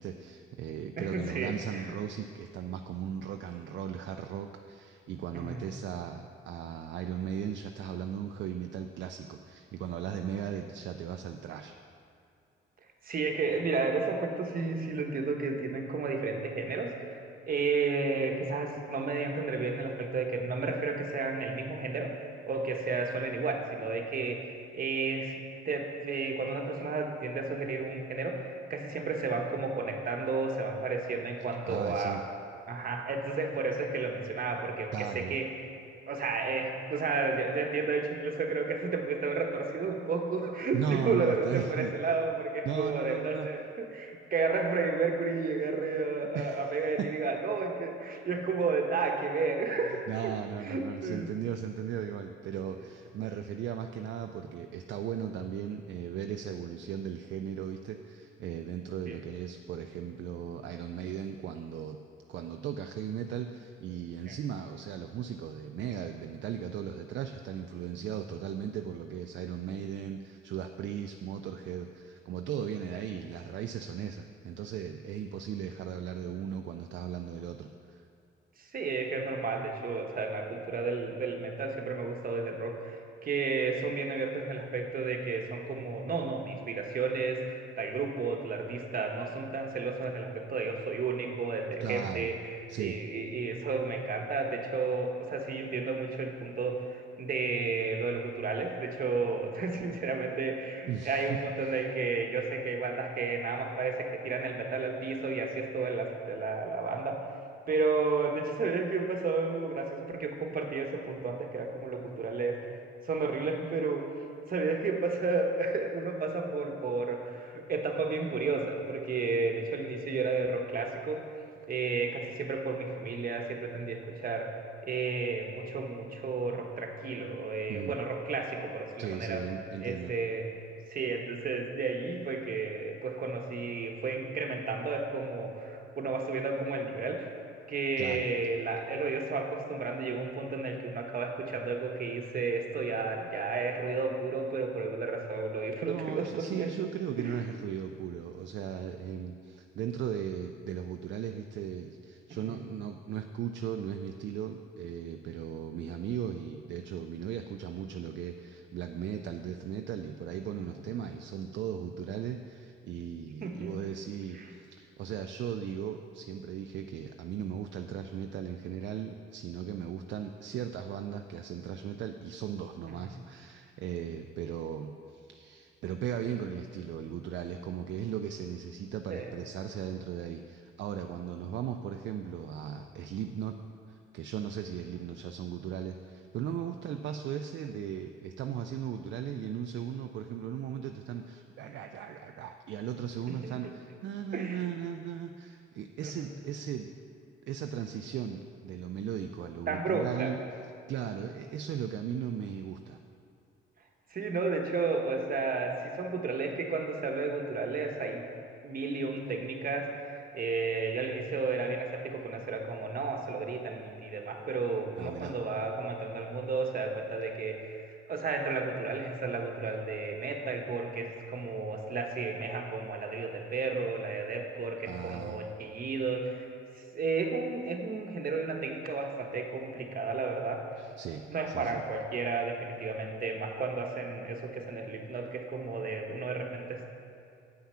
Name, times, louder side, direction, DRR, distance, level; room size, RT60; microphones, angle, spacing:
voice 1, 0.0-11.7 31.7-32.2 34.9-35.4 40.7-41.9 42.6-43.5 46.3-46.7 47.0-47.1 50.1-62.0 62.3-78.0 91.8-92.3 92.7-93.0 100.9-101.4 127.7-128.0 129.0-130.1 138.0-138.2 145.8-183.6 183.9-196.9 197.4-200.4 200.9-203.0 215.0-215.3 224.9-225.4 230.8-231.8, right 9 dB, 65° right, 6 dB, 0.4 m, -37 dB
voice 2, 1.0-1.9 5.3-5.6 13.0-17.2 17.5-22.1 22.5-24.4 24.7-25.4 25.6-32.2 32.7-35.5 36.1-50.3 50.6-51.3 59.1-59.2 64.3-64.4 78.6-92.5 92.8-107.1 107.7-112.6 113.0-114.1 114.5-121.2 121.7-124.5 124.8-129.4 129.8-130.5 130.9-137.3 137.7-146.7 147.2-147.4 152.4-152.6 160.7-160.8 163.4-163.7 164.4-164.5 172.9-173.1 179.1-179.3 193.3-193.6 194.3-194.6 196.0-196.3 199.7-200.3 204.1-208.2 208.6-226.5 226.9-230.6 231.3-236.9, right 4 dB, 45° right, 3 dB, 1.1 m, -32 dB
8.6 x 5.8 x 5.7 m, 2.4 s
cardioid pair, 90°, 20 cm